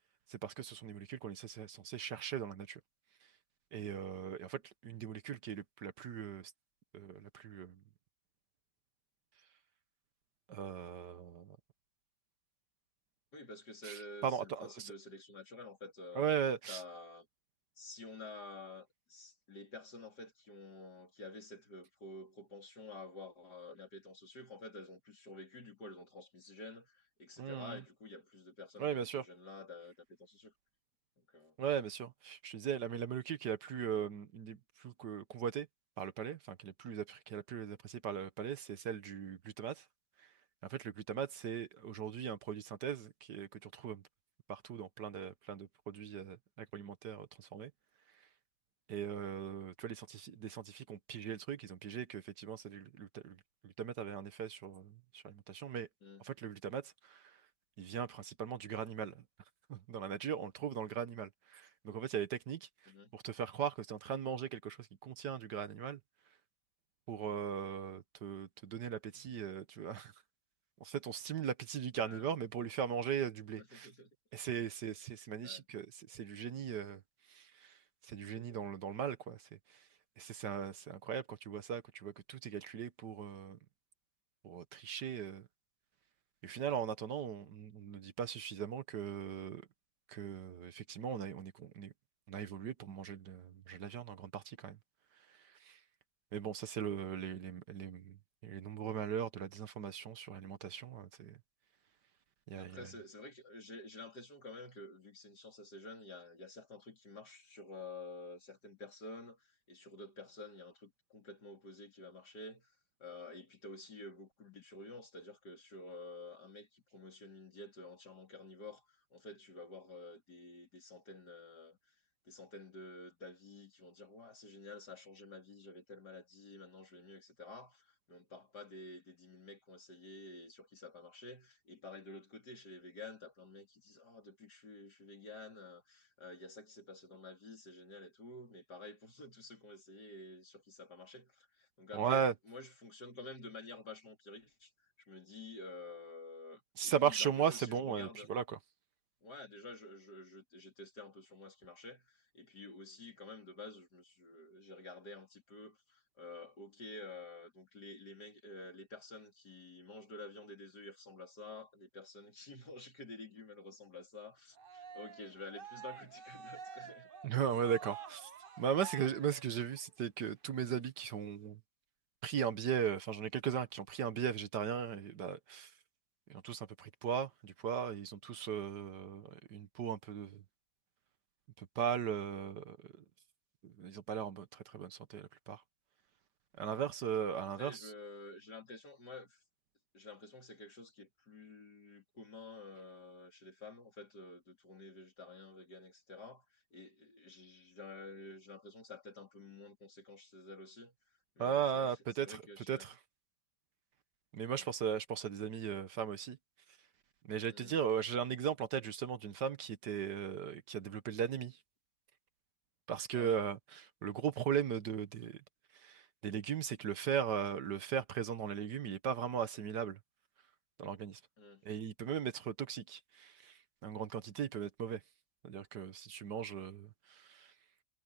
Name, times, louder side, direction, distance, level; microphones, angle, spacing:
voice 1, 0.3-2.8 3.7-6.5 6.9-7.8 10.5-11.6 13.8-14.9 16.1-16.8 27.4-27.8 28.8-29.2 31.6-35.7 36.0-39.8 40.7-44.0 44.5-47.7 48.9-53.4 53.6-55.9 56.2-57.3 57.8-59.2 59.7-62.7 63.1-66.0 67.1-70.1 70.8-73.9 74.3-77.0 77.3-77.7 78.0-79.5 80.2-83.6 84.4-85.5 86.4-89.7 90.1-91.9 92.3-94.8 95.6-95.8 96.3-98.2 98.4-101.4 102.5-102.9 141.9-142.3 146.8-148.6 167.2-168.3 168.6-171.6 172.2-175.7 176.3-180.4 181.6-182.9 183.6-185.6 186.6-187.9 201.4-202.4 202.7-202.9 204.3-206.4 207.2-211.6 212.9-215.4 215.7-220.0 220.8-221.2 221.6-225.0 225.4-227.5, right 8 dB, 65° right, 1.6 m, -38 dB
voice 2, 13.3-17.3 17.8-30.5 31.2-31.6 56.0-56.2 62.9-63.1 69.1-69.3 71.9-72.3 73.6-74.1 75.4-75.7 78.3-78.7 102.5-112.7 113.0-121.9 122.3-144.7 145.1-148.3 149.2-167.1 186.7-186.8 187.4-189.4 189.9-200.9 201.4-202.9 204.6-204.7 207.5-207.8 213.1-213.4 221.4-221.7, left 2 dB, 60° left, 4.4 m, -51 dB
Cheering, 164.6-170.0, right 7 dB, 50° right, 0.6 m, -50 dB
omnidirectional pair, 2.0 m